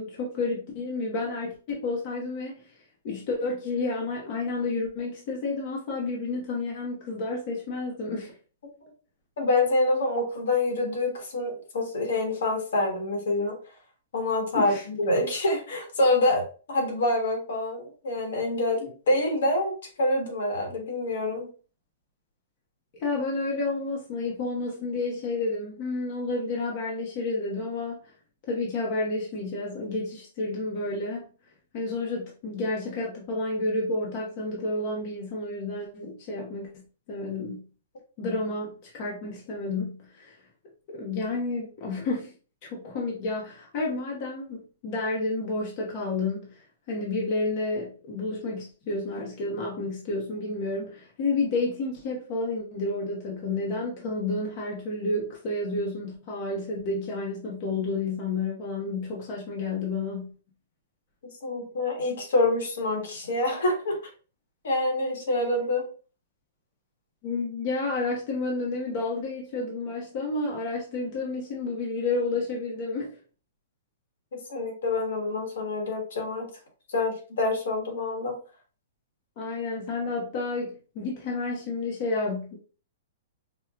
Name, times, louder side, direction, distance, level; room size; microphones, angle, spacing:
voice 1, 0.0-2.6 3.0-8.3 14.5-14.8 23.0-28.1 28.5-31.3 31.7-36.7 37.1-37.6 38.2-40.4 40.9-42.3 42.6-60.3 67.2-73.2 79.4-82.6, left 3 dB, 35° left, 0.8 m, -30 dB
voice 2, 9.4-13.5 14.1-16.4 16.7-21.5 61.4-64.0 64.6-65.9 74.3-76.5 76.9-78.3, left 2 dB, 75° left, 1.3 m, -26 dB
4.4 x 2.3 x 2.4 m
hypercardioid pair, 165°, 0 cm